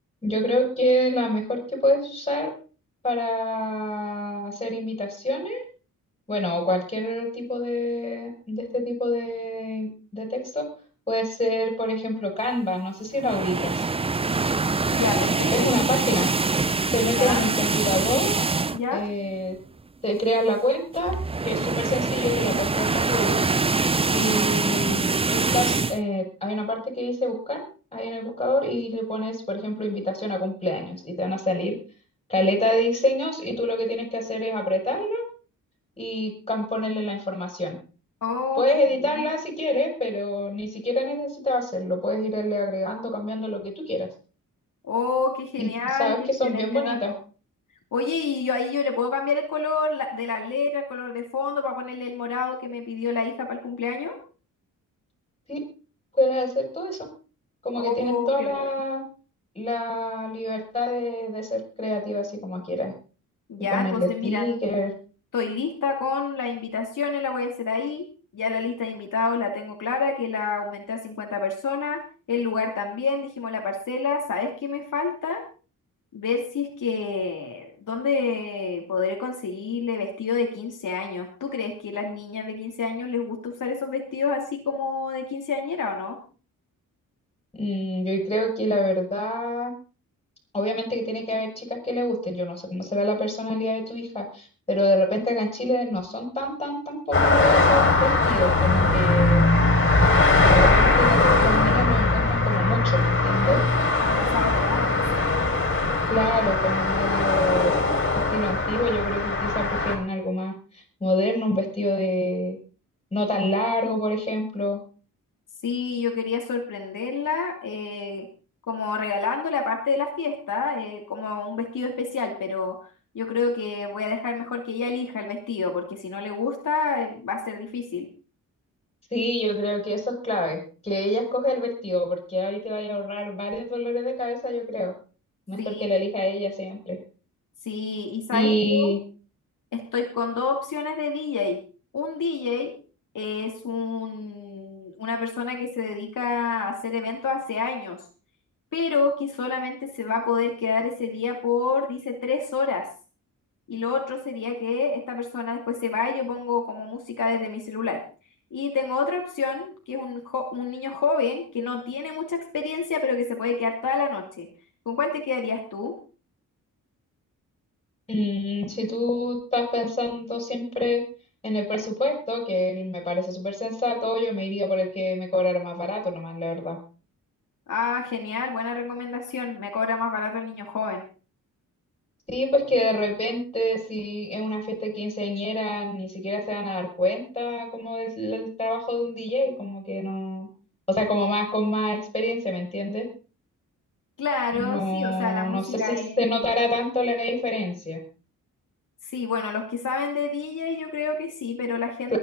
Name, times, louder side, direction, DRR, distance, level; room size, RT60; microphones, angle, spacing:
voice 1, 0.2-2.5 3.0-5.6 6.3-10.6 11.1-13.8 15.5-16.3 16.9-18.3 18.9-19.6 20.0-21.2 21.4-23.4 24.1-27.6 27.9-31.8 32.3-35.2 36.0-37.8 38.6-44.1 45.6-45.7 46.0-47.1 55.5-55.6 56.1-57.1 57.6-59.0 59.5-62.9 63.7-64.9 87.5-89.7 90.5-99.4 100.4-103.6 106.1-107.7 108.3-112.6 113.1-114.8 129.1-130.6 130.8-134.9 135.5-137.0 138.3-139.0 168.1-171.0 171.4-176.8 182.3-190.5 190.9-193.1 194.5-198.0 202.1-202.2, left 1 dB, 20° left, 3 dB, 6.9 m, -26 dB
sound 1, 13.2-19.0 19.4-19.5 19.8-19.9 20.9-26.0, right 3 dB, 15° right, 0.6 m, -24 dB
voice 2, 14.9-15.7 17.2-17.4 18.7-19.0 38.2-38.6 39.0-39.3 44.9-47.1 47.9-54.2 57.7-58.7 63.5-64.5 65.3-68.1 68.3-72.0 72.3-75.4 76.1-86.2 104.0-105.3 115.6-118.3 118.7-122.8 123.1-128.1 135.6-136.0 137.7-138.9 139.7-141.6 141.9-142.7 143.1-148.0 148.7-152.9 153.7-158.0 158.5-164.5 164.9-165.9 177.7-181.0 194.2-196.2 199.1-202.1, left 5 dB, 65° left, 1 dB, 3.0 m, -28 dB
sound 2, 97.1-110.0, left 3 dB, 35° left, 5.1 m, -20 dB
23.0 x 10.0 x 4.0 m, 0.36 s
wide cardioid pair, 115°, 33 cm